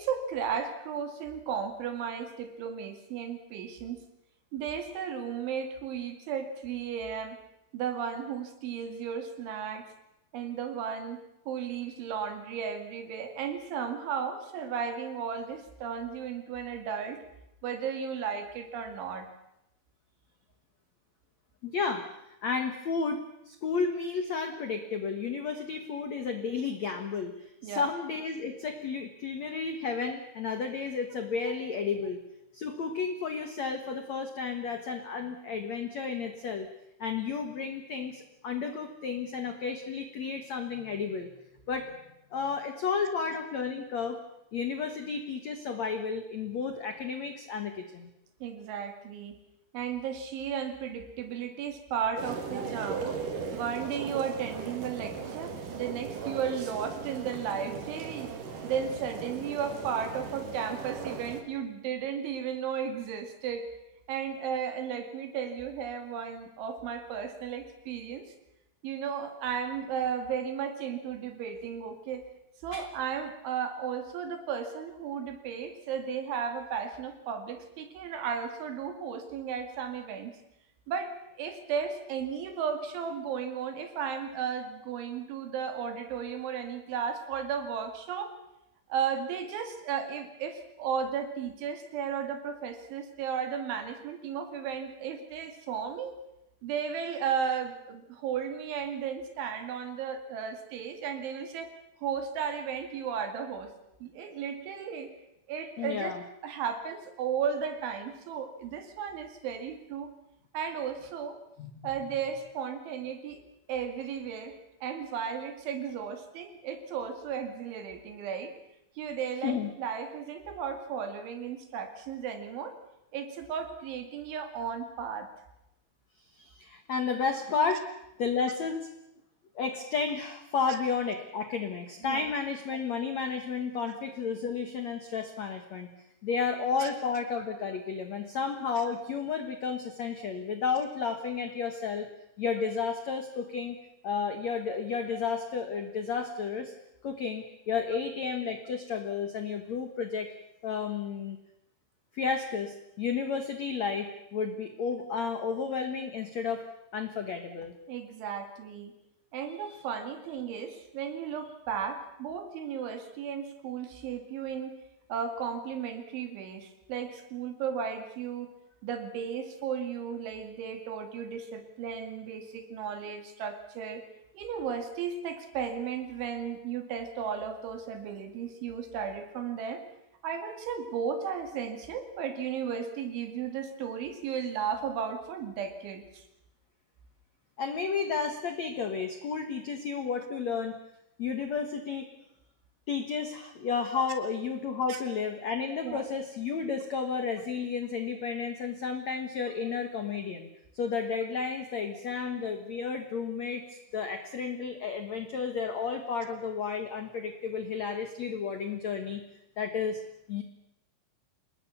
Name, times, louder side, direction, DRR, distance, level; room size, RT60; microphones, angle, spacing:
voice 1, 0.0-4.0 4.5-7.4 7.7-9.9 10.3-11.2 11.5-17.2 17.6-19.3 27.6-27.9 48.4-49.4 49.7-53.1 53.5-58.3 58.6-63.7 64.1-68.3 68.8-72.2 72.6-80.4 80.9-88.3 88.9-96.1 96.6-101.7 102.0-103.7 104.0-105.1 105.5-110.1 110.5-111.4 111.8-113.4 113.7-118.5 119.0-122.8 123.1-125.3 130.7-130.8 132.0-132.3 136.8-136.9 157.9-159.0 159.3-164.8 165.1-168.5 168.8-174.0 174.3-179.8 180.2-186.3 194.1-194.2 194.9-195.0 195.8-196.0, right 7 dB, 75° right, 7 dB, 4.6 m, -34 dB
voice 2, 21.6-23.2 23.4-32.2 32.5-36.7 37.0-41.3 41.7-41.9 42.3-44.2 44.5-48.1 72.7-72.9 105.8-106.2 111.6-111.7 119.4-119.7 126.3-127.8 128.2-128.9 129.5-135.9 136.2-142.1 142.4-143.8 144.0-146.7 147.0-150.3 150.6-151.4 152.1-156.6 156.9-157.7 159.6-159.8 187.6-190.8 191.2-192.1 192.9-200.5 200.7-209.2 209.6-210.0 210.3-210.4, left 5 dB, 70° left, 7 dB, 1.6 m, -32 dB
sound 1, 52.2-61.4, right 5 dB, 50° right, 3.2 m, -38 dB
27.0 x 19.5 x 7.1 m, 0.87 s
omnidirectional pair, 5.6 m